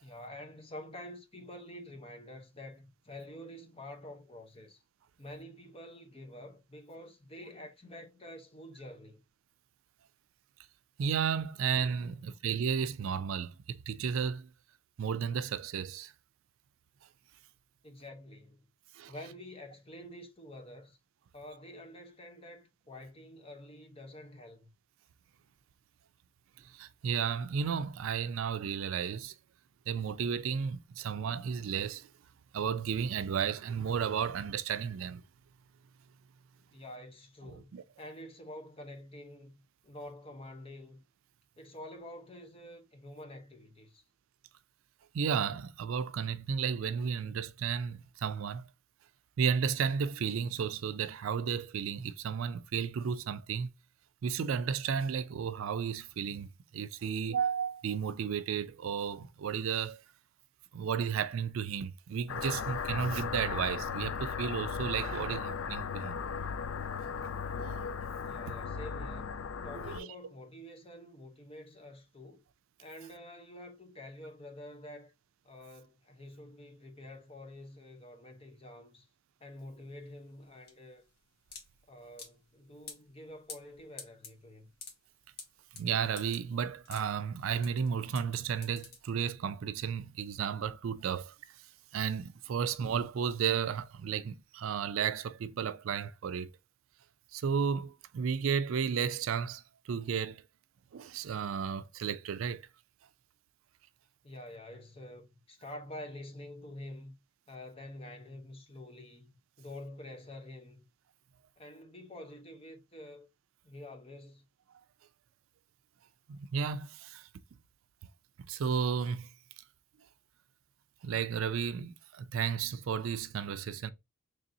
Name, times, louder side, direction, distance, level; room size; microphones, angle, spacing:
voice 1, 0.0-4.8 5.2-9.2 11.5-11.7 12.0-12.4 17.8-18.7 19.1-21.0 21.3-24.7 36.7-39.5 39.8-41.0 41.6-44.0 68.2-69.4 69.6-72.4 72.8-75.1 75.4-79.1 79.4-81.0 81.9-84.7 104.2-107.1 107.5-110.9 111.6-113.3 113.6-114.4, left 1 dB, 30° left, 0.8 m, -48 dB
voice 2, 11.0-14.5 15.0-16.1 18.9-19.1 26.6-29.3 29.9-32.1 32.5-35.2 37.5-37.8 45.1-48.7 49.4-53.7 54.2-60.0 60.7-66.2 67.6-68.0 68.5-68.6 69.7-70.1 85.7-91.3 91.9-96.5 97.3-99.6 99.9-100.4 100.9-102.7 116.3-117.3 118.5-119.3 121.0-123.9, right 7 dB, 80° right, 0.4 m, -33 dB
sound 1, 62.3-70.0, left 6 dB, 75° left, 0.4 m, -37 dB
sound 2, 79.6-89.5, left 5 dB, 50° left, 1.1 m, -50 dB
4.0 x 3.3 x 2.6 m
head